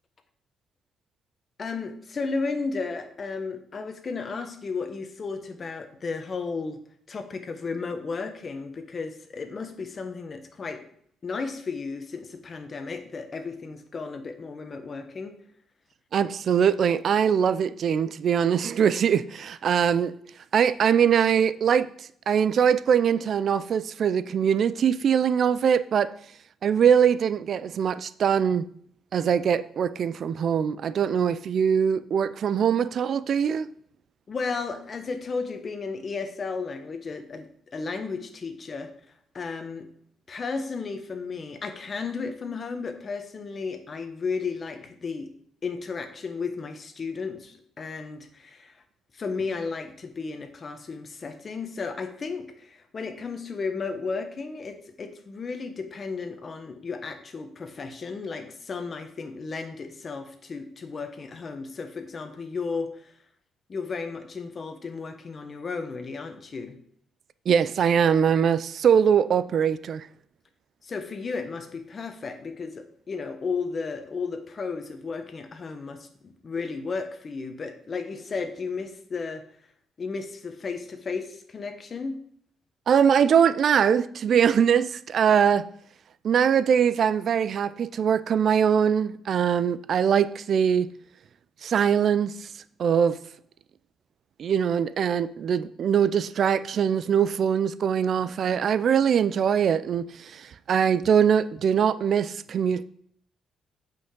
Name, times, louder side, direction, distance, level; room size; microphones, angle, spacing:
voice 1, 1.6-6.8 7.1-10.9 11.2-15.4 34.3-38.9 39.3-39.9 40.3-45.3 45.6-48.8 49.1-63.1 63.7-66.8 70.8-79.4 80.0-82.2, left 4 dB, 40° left, 1.0 m, -34 dB
voice 2, 16.1-20.1 20.5-21.9 22.3-26.1 26.6-28.7 29.1-33.7 67.5-70.1 82.9-85.7 86.2-90.9 91.6-92.5 92.8-93.2 94.4-102.8, right 8 dB, 60° right, 0.3 m, -22 dB
8.3 x 5.2 x 3.8 m
cardioid pair, 90°, 0 cm